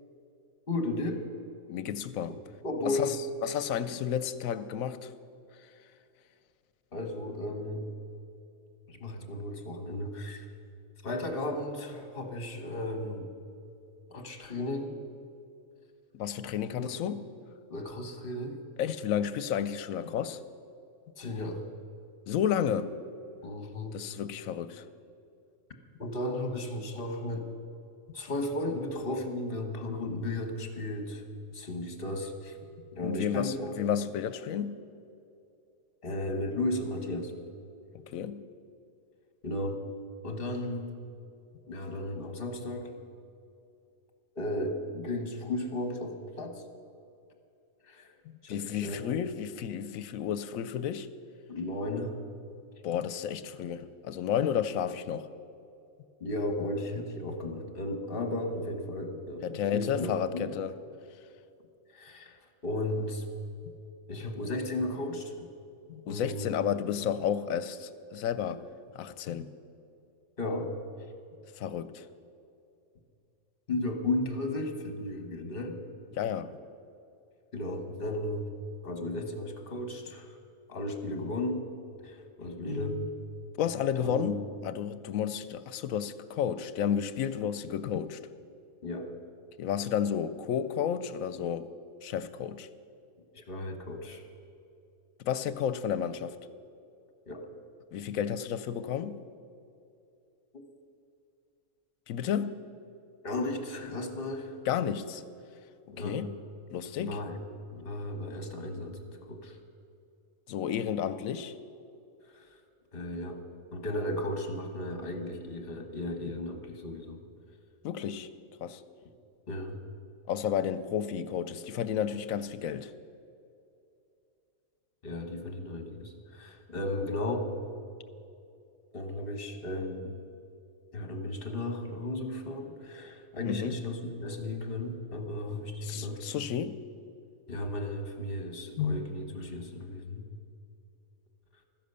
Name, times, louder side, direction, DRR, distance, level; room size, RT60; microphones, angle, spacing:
voice 1, 0.7-1.2 2.3-2.4 2.6-3.2 3.9-4.0 6.9-7.9 8.9-10.5 11.0-13.3 14.1-15.0 16.8-16.9 17.7-18.6 21.2-21.7 23.4-24.0 26.0-27.5 28.1-31.2 31.5-32.6 32.9-33.7 36.0-37.3 39.4-39.8 40.2-40.9 41.7-43.0 44.3-46.6 47.8-48.1 48.4-49.2 51.5-52.2 56.2-59.5 59.7-60.6 61.9-63.2 64.1-65.5 66.1-66.6 70.4-70.7 73.7-75.8 77.5-78.5 78.8-80.4 80.7-81.7 82.0-83.0 84.0-84.3 88.8-89.1 93.3-94.2 97.3-97.5 100.5-100.6 103.2-104.6 105.9-106.2 107.0-107.4 107.7-109.6 112.2-112.6 112.9-113.4 113.7-117.2 119.5-119.8 125.0-127.5 128.9-130.1 130.9-136.3 137.5-140.2, left 1 dB, 45° left, 6 dB, 1.5 m, -35 dB
voice 2, 1.7-2.3 2.8-3.2 3.4-5.1 5.6-5.7 16.1-17.2 18.8-20.4 22.3-22.9 23.9-24.9 33.0-34.8 38.1-38.4 48.3-51.1 52.8-55.3 59.4-60.7 65.9-68.6 68.9-69.5 71.6-72.1 76.1-76.5 82.7-83.1 83.6-88.2 89.6-91.7 92.0-92.7 95.3-96.4 97.9-99.2 102.1-102.6 104.7-105.2 106.0-106.4 106.7-107.2 110.5-111.5 117.8-118.3 118.6-118.8 120.3-122.9 133.4-133.8 135.8-136.8 138.8-139.0, left 9 dB, 80° left, 14 dB, 1.0 m, -32 dB
13.5 x 10.5 x 6.7 m, 2.6 s
omnidirectional pair, 1.4 m